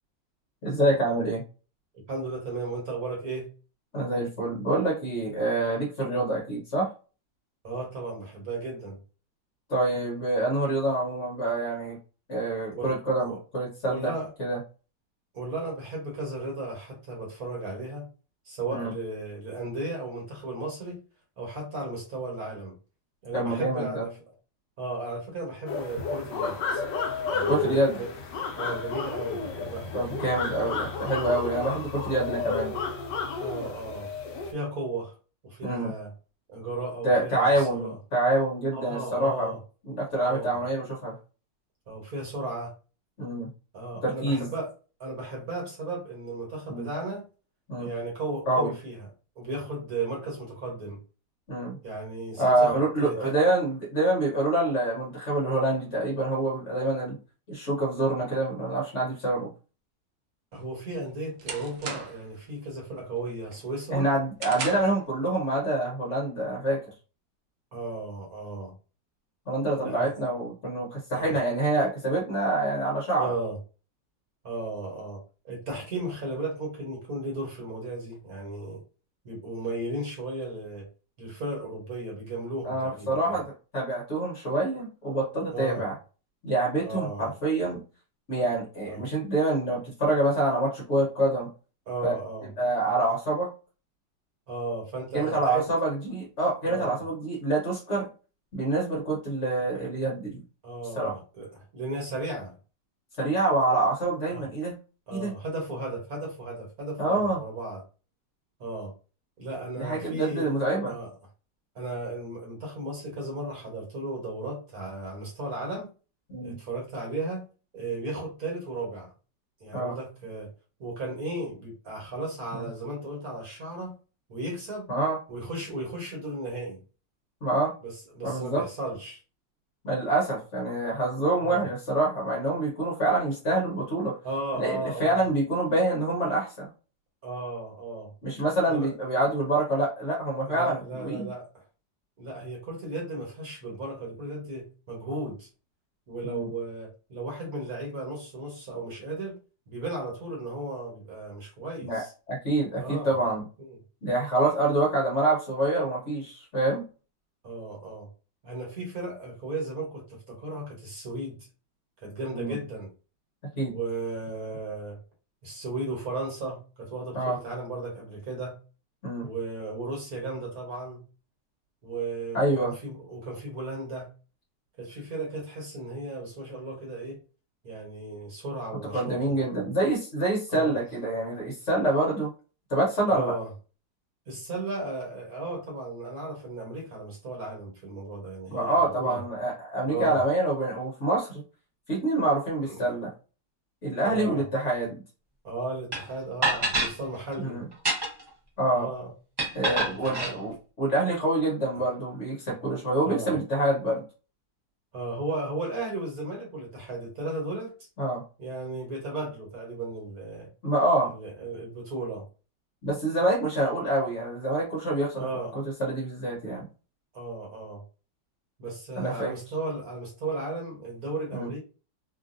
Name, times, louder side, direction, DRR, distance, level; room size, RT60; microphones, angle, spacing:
voice 1, 0.6-1.4 3.9-6.9 9.7-12.0 12.3-14.1 14.4-14.6 18.7-18.9 23.3-24.0 27.5-28.0 29.9-32.7 35.6-35.9 37.0-39.5 39.9-41.1 43.2-43.5 44.0-44.5 46.7-46.9 47.7-47.9 48.5-48.7 51.5-51.8 52.4-57.2 57.5-59.5 63.9-66.8 69.5-73.3 82.6-85.9 86.4-87.8 88.3-91.5 92.0-92.1 92.6-93.5 95.1-98.1 98.5-100.4 101.0-101.1 103.2-104.8 105.1-105.3 107.0-107.4 109.7-110.9 116.3-116.6 119.7-119.9 122.5-122.7 124.9-125.2 127.4-127.7 128.2-128.6 129.8-134.2 134.6-136.7 138.2-141.3 146.2-146.5 151.8-153.4 154.0-156.8 162.3-162.6 163.6-163.7 167.1-167.4 169.0-169.3 172.3-172.7 178.9-182.3 182.7-183.3 188.5-191.4 191.9-193.1 193.8-195.0 197.4-197.6 198.6-198.9 199.5-204.0 208.0-208.2 210.6-211.1 212.8-215.3 215.5-216.6 219.0-219.3 221.3-221.5, right 2 dB, 45° left, -2 dB, 1.2 m, -26 dB
voice 2, 2.1-3.5 7.6-9.0 12.7-13.0 13.2-13.4 13.9-14.3 15.3-18.1 18.4-21.0 21.4-22.8 23.2-24.2 24.8-26.8 27.3-28.1 28.6-29.9 33.4-34.1 34.5-35.1 35.4-36.1 36.5-38.0 38.7-39.6 40.2-40.6 41.9-42.7 43.7-44.7 45.0-47.3 47.7-49.1 49.4-51.0 51.8-53.4 60.5-64.1 67.7-68.7 69.8-70.2 71.1-71.3 73.2-73.6 74.4-78.8 79.2-80.9 81.2-83.4 85.5-85.8 86.8-87.3 88.9-89.0 91.9-92.5 94.5-95.7 96.6-97.0 100.6-102.5 104.3-104.5 105.1-107.8 108.6-108.9 109.4-110.6 110.9-111.1 111.7-115.9 116.4-117.4 117.7-119.1 119.6-120.5 120.8-123.9 124.3-124.9 125.3-126.8 127.8-129.2 131.4-131.6 134.2-135.2 137.2-138.1 138.7-138.9 140.5-141.6 142.2-145.5 146.1-149.4 149.7-152.1 152.8-153.2 153.6-153.8 157.4-158.1 158.4-161.4 162.0-162.9 163.6-165.0 165.4-168.6 169.2-171.0 171.8-174.1 174.8-177.2 177.6-179.6 180.5-180.7 183.1-183.5 184.3-189.2 189.9-190.2 192.7-192.8 194.0-194.5 195.4-197.6 198.7-199.1 199.6-200.5 203.0-203.3 204.9-207.7 208.4-210.5 211.0-212.2 215.2-215.5 217.1-217.8 218.6-221.6, right 2 dB, 55° right, -1 dB, 1.4 m, -35 dB
sound 1, 25.7-34.5, left 5 dB, 75° left, 1.2 m, -31 dB
sound 2, 60.6-62.4 62.8-63.1 63.5-65.1, right 5 dB, 75° right, 0.7 m, -37 dB
sound 3, 195.9-196.0 196.4-196.9 197.7-198.3 199.4-200.3, right 2 dB, 35° right, 0.4 m, -26 dB
3.1 x 2.5 x 2.5 m, 0.33 s
omnidirectional pair, 2.0 m